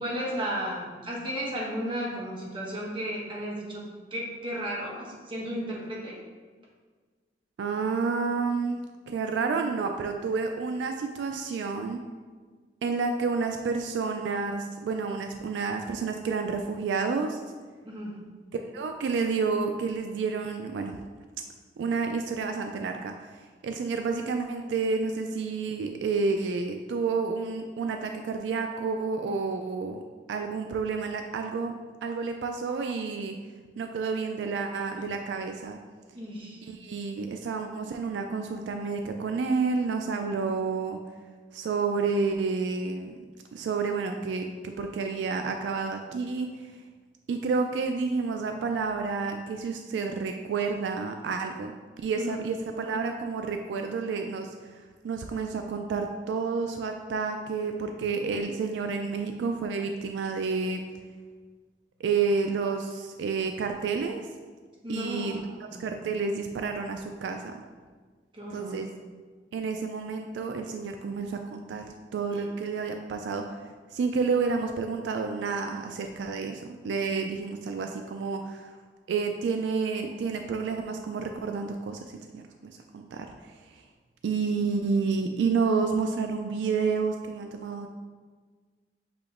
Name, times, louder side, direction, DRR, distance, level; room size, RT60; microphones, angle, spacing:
voice 1, 0.0-3.8 4.1-6.2 17.8-18.2 36.1-36.6 52.2-52.3 64.8-65.4 65.7-65.9 68.3-68.8 72.3-72.4, equal, 30° right, -5 dB, 1.2 m, -34 dB
voice 2, 7.6-12.0 12.8-17.4 18.7-21.0 21.8-23.1 23.6-30.0 30.3-31.7 32.0-33.4 33.8-35.8 36.6-41.0 41.5-43.1 43.5-46.7 47.3-60.8 62.0-64.3 64.9-67.5 68.5-68.9 69.5-73.6 73.9-78.7 79.1-82.0 82.3-83.3 83.7-83.8 84.2-87.9, right 4 dB, 80° right, 5 dB, 0.3 m, -30 dB
6.8 x 2.9 x 2.5 m, 1.5 s
head